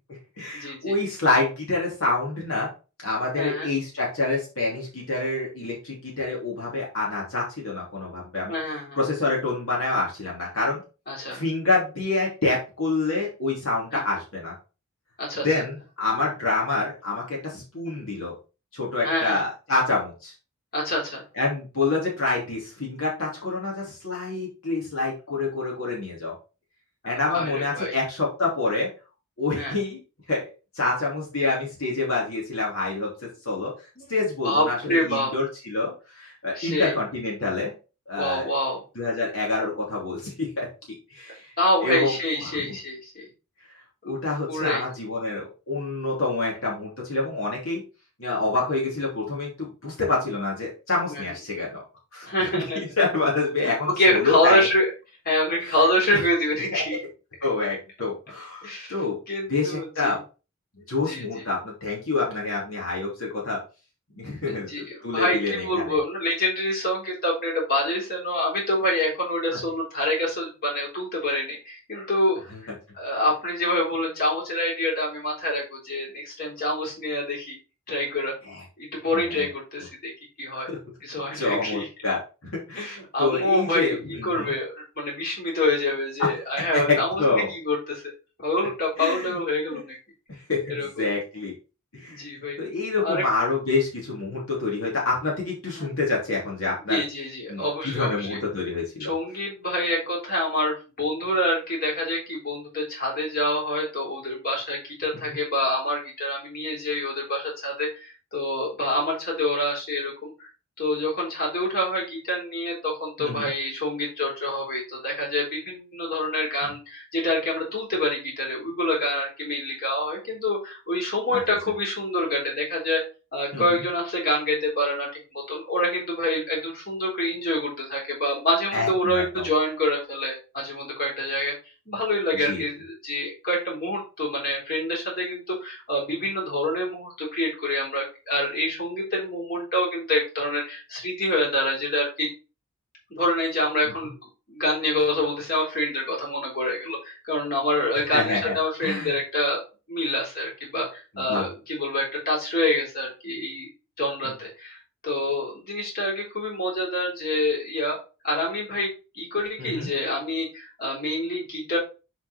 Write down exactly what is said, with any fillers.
জি, জি। ওই স্লাইড গিটারের সাউন্ড না আমাদের হ্যাঁ, হ্যাঁ। এই স্ট্রাকচারের স্প্যানিশ গিটারের, ইলেকট্রিক গিটারে ওভাবে আনা যাচ্ছিল না কোনভাবে। আমি হ্যাঁ, হ্যাঁ, হ্যাঁ। প্রসেসরে টোন বানায়ও আসছিলাম না। কারণ আচ্ছা। ফিঙ্গার দিয়ে ট্যাপ করলে ওই সাউন্ডটা হ্যাঁ। আসবে না। আচ্ছা, আচ্ছা, দেন আচ্ছা। আমার ড্রামার আমাকে একটা স্পুন দিল। ছোট হ্যাঁ, একটা হ্যাঁ। চা চামচ। আচ্ছা, আচ্ছা। অ্যান্ড বলল যে, "ট্রাই দিস। ফিঙ্গার টাচ করো না, জাস্ট স্লাইটলি স্লাইড করে, করে, করে নিয়ে যাও।" অ্যান্ড আমার আরে মনে আছে ভাই! এক সপ্তাহ পরে ওই হ্যাঁ। চা চামচ দিয়ে আমি স্টেজে বাজিয়েছিলাম হাই হোপস এর সোলো। স্টেজ বলব না আসলে বাপরে বাপ! ইনডোর ছিল। আ সেই। ইন্টারকন্টিনেন্টাল এ। আ ওয়াও, ওয়াও! দুই হাজার এগারো র কথা বলছি আরকি। তাও ভাই এবং সেই, সেই, সেই, সেই। উ ওটা হচ্ছে পুরাই। আমার জীবনের অন্যতম একটা মুহূর্ত ছিল এবং অনেকেই আ অবাক হয়ে গেছিল। প্রথম এ একটু বুঝতে পারছিল না যে চামচ হ্যাঁ, নিয়ে হ্যাঁ। আসছে কেন? গিটার বাজাবে এখন ও কি এখন সোলো খাওয়া-দাওয়া টাইম। শুরু হ্যাঁ, এখন কি খাওয়া-দাওয়া শুরু করে দিবে নাকি? একদম, একদম। তো বেশ কিন্তু একটা জি, জোশ জি, জি। মুহূর্ত। আপনার থ্যাংক ইউ আপনাকে। আপনি হাই হোপস এর কথা জি, তুলে ভাই কি দিলেন এখানে। বলবো? legendary সং কিন্তু আপনি এটা বাজাইছেনও। আমি তো ভাই এখনো ওইটা সোলোর ধারে কাছেও মানে তুলতে পারিনি। কিন্তু আ আপনি যেভাবে বললেন চামচের আইডিয়াটা আমি মাথায় রাখবো যে নেক্সট টাইম চামচ নিয়ে দেখি ট্রাই করা। একটু একদম, পরেই ট্রাই একদম। করতেছি। দেখি কি হয়। কিছু হয় নাকি। চমৎকার! তো আম্মু এই যে ভাই ই হুম, হুম। করবে মানে বিস্মিত হয়ে যাবে যে, "আয় হায়! ও চামচ নিয়ে একদম। কি করতেছে? পাগল টা পাগল-টাগল হয়ে গেল নাকি?" এরকম। এক্সাক্টলি। জি ভাই। তো এইরকম আরেক আরো বেশ কিছু মুহূর্ত তৈরি হয়। তো আপনার থেকে একটু হ্যাঁ। শুনতে চাচ্ছি এখন যে জি, আপনার জি, জি। উম কি অবশ্যই, ধরনের অবশ্যই। মুহূর্ত তৈরি হয়েছিল? সঙ্গীত ভাই এক কথায় আমার বন্ধুরা আরকি দেখা যায় কি বন্ধুদের ছাদে যাওয়া হয়। তো ওদের বাসায় গিটার হুম, হুম। থাকে বা আমার গিটার আমি নিয়ে যাই ওদের বাসার ছাদে। তো বা আমার ছাদে ওরা আসে এরকম। তো যখন ছাদে ওঠা হয় গিটার নিয়ে তখন তো হুম, হুম। ভাই সঙ্গীত চর্চা হবেই। তো দেখা যায় বিভিন্ন ধরনের গান যেটা আরকি আমরা তুলতে পারি গিটারে ওইগুলা গান আরকি মেইনলি গাওয়া হয়। কিন্তু ওই আচ্ছা, সময়টা আচ্ছা। খুবই সুন্দর কাটে। দেখা যায় আ হুম, হুম। কয়েকজন আছে গান গাইতে পারে না ঠিক মতন। ওরা কিন্তু ভাই একদম সুন্দর করে এনজয় করতে থাকে বা মাঝে মধ্যে একদম, ওরাও একটু একদম। জয়েন করে ফেলে। মাঝে মধ্যে কয়েকটা জায়গায়। ভালোই লাগে জি, আরকি জি। যে কয়েকটা মুহূর্ত মানে ফ্রেন্ডদের সাথে কিন্তু আ বিভিন্ন ধরনের মুহূর্ত ক্রিয়েট করি আমরা। আর এই সংগীতের মোমেন্টটাও কিন্তু এক ধরনের স্মৃতি হয়ে দাঁড়ায় যেটা আরকি ধরেন এই যে আমরা হুম, এখন হুম। গান নিয়ে কথা বলতেছি আমার ফ্রেন্ডদের কথা মনে পড়ে গেল। কারণ আমার আ হ্যাঁ, গানের হ্যাঁ, সাথে হ্যাঁ। আমার ফ্রেন্ডদের একটা মিল আছে আরকি বা আ বাহ! কি বলবো একটা টাচ রয়ে গেছে আরকি এই হুম, জনরাতে। তো জিনিসটা আরকি খুবই মজাদার যে ইয়া আর আমি ভাই ই করি হুম, কি হুম। যে আমি আ মেইনলি গিটার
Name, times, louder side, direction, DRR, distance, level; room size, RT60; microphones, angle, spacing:
voice 1, 0.1-2.7 3.0-8.5 8.9-10.8 11.3-14.5 15.4-18.3 18.7-20.3 21.4-26.3 27.0-28.9 29.4-30.0 30.3-30.5 30.7-33.1 33.4-33.7 34.1-37.7 38.1-38.5 39.0-40.7 41.1-41.5 41.8-42.1 42.4-42.8 43.6-43.7 44.0-47.8 48.2-51.8 52.1-54.6 55.6-55.8 56.1-56.2 57.4-59.2 59.5-60.2 60.9-63.6 64.1-66.0 72.5-72.6 78.4-78.6 79.1-79.5 80.7-80.8 81.3-84.5 86.2-86.3 86.6-87.5 89.0-89.4 89.7-89.8 90.5-91.5 91.9-97.0 97.5-99.1 105.3-105.4 113.2-113.5 116.6-116.7 121.3-121.4 123.5-123.8 128.7-129.4 132.4-132.6 148.1-148.6 148.8-149.1 151.1-151.4 154.2-154.3 159.6-159.9, left 3 dB, 70° left, -3 dB, 2.8 m, -27 dB
voice 2, 3.4-3.7 8.5-9.0 11.1-11.4 13.9-14.0 15.2-15.5 19.0-19.4 20.7-21.2 27.3-27.9 29.6-29.7 34.0-34.1 34.4-35.3 36.5-36.9 38.1-38.8 41.6-43.3 44.5-44.8 51.1-51.2 52.2-52.8 53.6-54.9 55.2-57.0 58.6-58.9 59.3-60.1 61.1-61.3 64.4-72.7 73.0-77.6 77.9-78.3 78.8-80.1 80.4-80.7 81.0-81.9 82.8-88.0 88.4-90.0 90.7-91.1 92.2-92.6 93.0-93.2 95.8-95.9 96.9-98.4 99.0-110.5 110.8-123.0 123.3-131.5 131.9-142.3 143.1-144.1 144.5-149.6 149.9-153.7 154.0-154.8 155.0-158.0 158.2-161.8, left 1 dB, 45° left, -3 dB, 3.8 m, -26 dB
7.4 x 4.7 x 4.2 m, 0.32 s
head